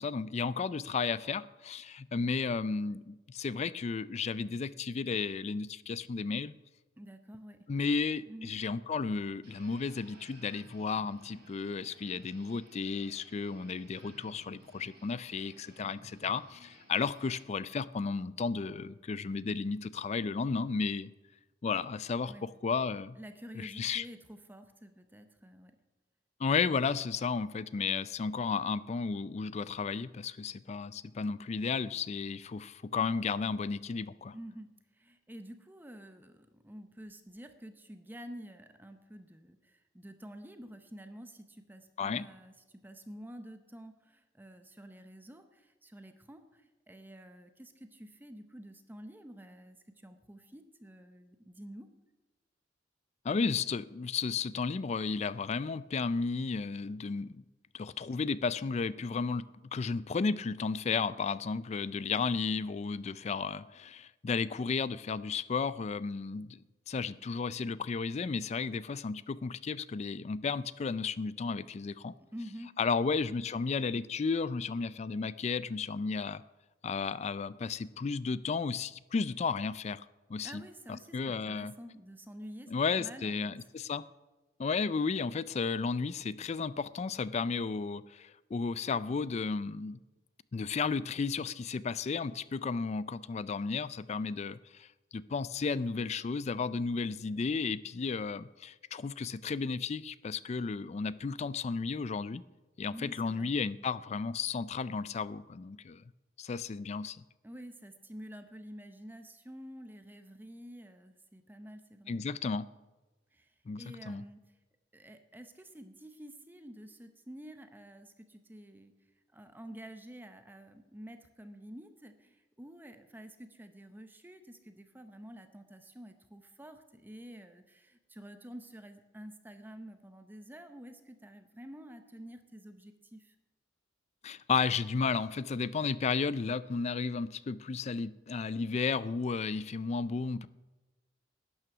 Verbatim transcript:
Ça donc il y a encore du travail à faire, mais hem, c'est vrai que j'avais désactivé les les notifications des mails, D'accord, ouais. mais Mmh. j'ai encore le la mauvaise habitude d'aller voir un petit peu, est-ce qu'il y a des nouveautés? Est-ce qu'on a eu des retours sur les projets qu'on a fait? Et cetera, et cetera. Alors que je pourrais le faire pendant mon temps de que je me délimite au travail le lendemain, mais voilà, à savoir Ouais. pourquoi, heu, La je curiosité est trop forte peut-être, heu, ouais. Ouais, voilà, c'est ça, en fait, mais heu, c'est encore un un pan où où je dois travailler parce que c'est pas c'est pas non plus idéal. C'est il faut faut quand même garder un bon équilibre, quoi. Mmh mh et du coup, heu, on peut se dire que tu gagnes, heu, un peu de de temps libre finalement si tu passes Ouais. pas si tu passes moins de temps, heu, sur les réseaux, sur l'écran et heu, qu'est-ce que tu fais du coup de ce temps libre? Est-ce que tu en profites? Heu, dis-nous. Ah oui, ce ce ce temps libre, il a vraiment permis, heu, de m de retrouver des passions que j'avais plus vraiment le que je ne prenais plus le temps de faire. Par exemple, heu, de lire un livre ou de faire, heu d'aller courir, de faire du sport, hem, d ça, j'ai toujours essayé de le prioriser, mais c'est vrai que des fois, c'est un petit peu compliqué parce que les on perd un petit peu la notion du temps avec les écrans. Mmh mh. Alors ouais, je me suis remis à la lecture, je me suis remis à faire des maquettes, je me suis remis à à à passer plus de temps aussi plus de temps à rien faire Ah aussi oui, ça parce aussi que, c'est heu intéressant, de s'ennuyer, c'est pas ouais, mal en c'était fait. c'est ça. Ouais, oui, oui, en fait, heu, l'ennui, c'est très important. Ça permet au au cerveau de, mmh, de faire le tri sur ce qui s'est passé, un petit peu comme on quand on va dormir. Ça permet de de penser à de nouvelles choses, d'avoir de nouvelles idées et puis, heu, je trouve que c'est très bénéfique parce que le on n'a plus le temps de s'ennuyer aujourd'hui et en Oui, fait, c'est vrai. l'ennui a une part vraiment centrale dans le cerveau, quoi, donc heu, ça, c'est bien aussi. Oui, ça stimule un peu l'imagination, les rêveries, heu, c'est pas mal, c'est vrai. Exactement, Et exactement. hem, est est-ce que c'est difficile de se tenir à ce que tu t'es en engagé à à mettre comme limite? Ou heu, enfin, est-ce que tu as des rechutes? Est-ce que des fois vraiment la tentation est trop forte et heu, tu retournes sur ins Instagram pendant des heures? Ou est-ce que tu arrives vraiment à tenir tes objectifs? Ah, j'ai du mal, en fait, ça dépend des périodes. Là, qu'on arrive un petit peu plus à l'hit à l'hiver où, heu, il fait moins beau, on peut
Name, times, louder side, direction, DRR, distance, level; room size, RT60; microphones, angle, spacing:
voice 1, 0.0-6.6 7.7-21.1 21.6-23.2 23.5-24.1 26.4-34.3 42.0-42.2 53.2-57.4 57.7-59.4 59.7-66.6 66.9-72.1 72.8-76.4 76.8-80.6 81.1-81.7 82.7-84.0 84.6-90.0 90.5-102.4 102.8-106.0 106.4-107.2 112.1-112.7 113.7-114.2 134.2-140.5, left 5 dB, 35° left, 17 dB, 0.4 m, -33 dB
voice 2, 7.0-7.7 8.3-8.6 22.2-22.5 23.2-25.8 34.3-51.9 72.3-72.7 80.4-83.5 102.9-103.5 107.4-112.2 113.3-114.5 114.9-118.9 119.3-133.3, equal, 10° right, 7 dB, 0.8 m, -49 dB
sound 1, 9.4-17.4, right 1 dB, 55° right, 5.0 m, -58 dB
12.0 x 9.6 x 5.9 m, 1.1 s
head